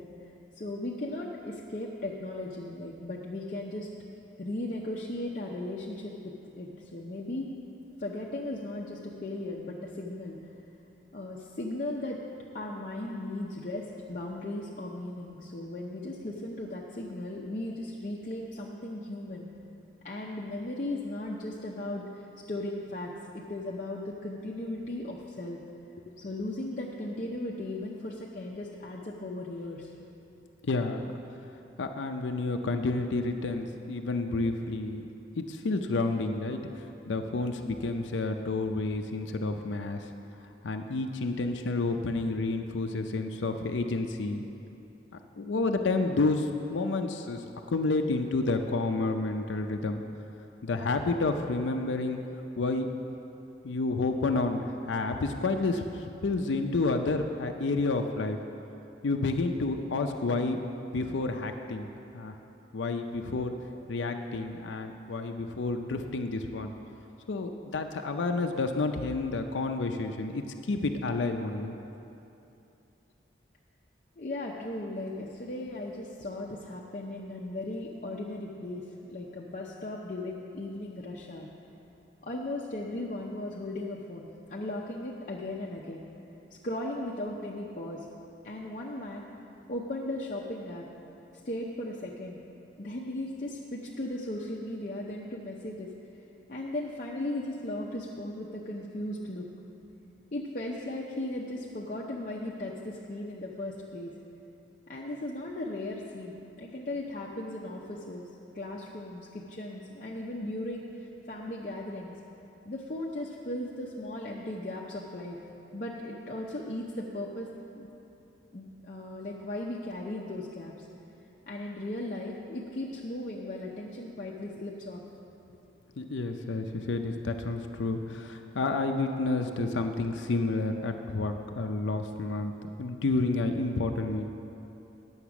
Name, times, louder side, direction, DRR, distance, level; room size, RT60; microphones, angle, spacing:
voice 1, 0.0-3.9 4.1-7.5 8.0-10.4 11.1-12.2 12.5-19.5 20.0-25.6 26.2-29.9 74.2-81.5 82.2-86.0 86.5-88.1 88.4-89.3 89.7-90.9 91.4-92.4 92.8-95.9 96.5-99.5 100.3-104.1 104.9-108.3 108.5-112.2 112.7-115.4 115.7-117.9 118.5-120.9 121.5-125.0, left 1 dB, 45° left, -3 dB, 0.6 m, -37 dB
voice 2, 30.6-31.1 31.8-35.0 35.4-40.1 40.6-44.4 45.4-50.0 50.6-52.2 52.6-52.9 53.6-58.4 59.0-60.6 60.9-61.9 62.1-62.4 62.7-63.5 63.9-66.7 67.3-71.8 126.0-132.5 132.8-134.3, left 3 dB, 85° left, 5 dB, 0.5 m, -30 dB
10.0 x 7.2 x 5.9 m, 2.8 s
head